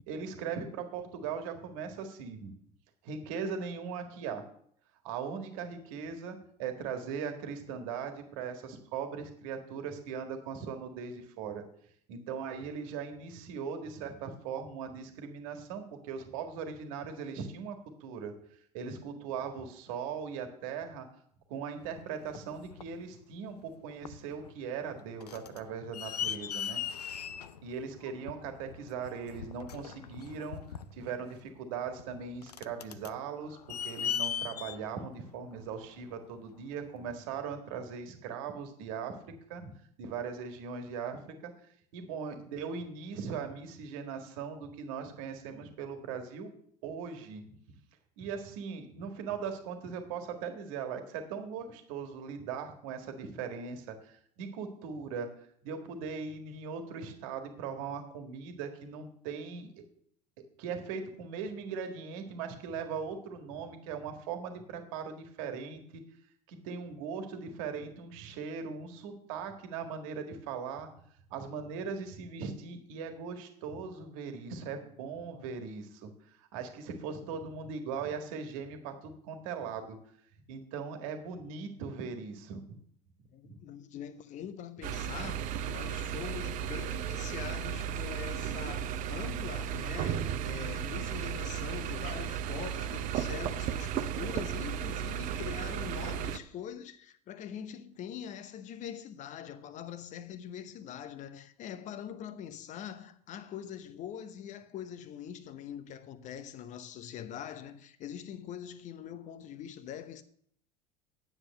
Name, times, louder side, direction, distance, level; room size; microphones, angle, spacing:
voice 1, 0.1-2.5 3.0-4.5 5.0-11.6 12.1-18.3 18.7-21.1 21.5-26.8 27.6-41.5 41.9-46.5 46.8-47.6 48.2-55.3 55.6-59.7 60.6-66.0 66.5-70.9 71.3-76.1 76.5-80.0 80.5-82.6 83.4-83.6, right 6 dB, 55° right, 1.7 m, -39 dB
sound 1, 21.8-23.0 23.6-23.7 24.0-24.5 24.9-36.3 37.1-37.2, left 9 dB, 80° left, 0.5 m, -39 dB
voice 2, 83.3-110.2, left 9 dB, 40° left, 1.0 m, -43 dB
sound 2, 84.8-96.4, right 9 dB, 40° right, 0.7 m, -35 dB
10.0 x 7.5 x 6.5 m
figure-of-eight pair, 75°, 20 cm